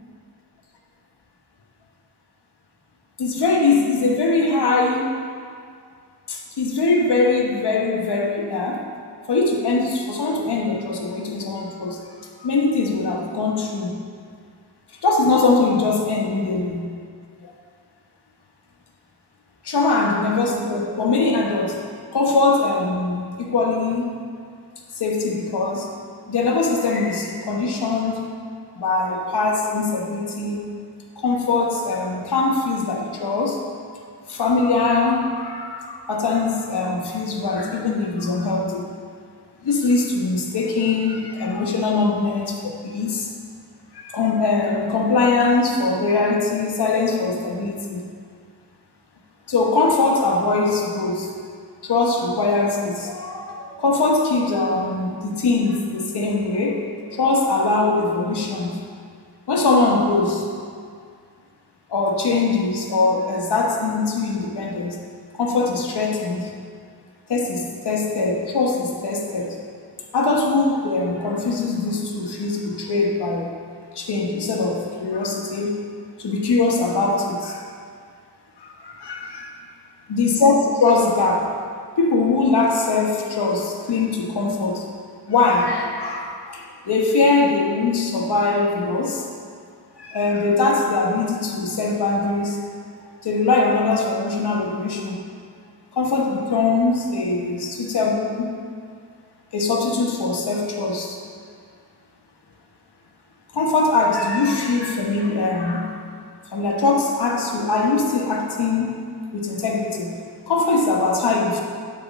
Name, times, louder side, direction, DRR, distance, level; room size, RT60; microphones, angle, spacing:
voice 1, 3.2-5.2 6.3-8.9 9.3-12.0 12.4-13.9 15.0-17.0 17.4-17.5 19.7-21.8 22.1-24.2 25.0-25.9 26.3-28.3 28.7-30.7 31.2-33.6 34.3-38.9 39.6-43.3 43.9-48.1 49.5-51.3 51.8-56.8 57.1-58.8 59.5-60.4 61.9-65.0 65.3-66.5 67.3-69.6 70.1-73.5 73.9-75.8 76.2-77.6 78.6-79.5 80.1-81.6 82.0-84.9 85.3-89.2 90.0-92.6 93.2-95.2 95.9-98.5 99.5-101.2 103.5-106.0 106.5-109.0 109.3-110.1 110.5-111.6, left 3 dB, 70° left, 1 dB, 1.3 m, -21 dB
9.6 x 4.3 x 7.2 m, 2.1 s
cardioid pair, 70°, 42 cm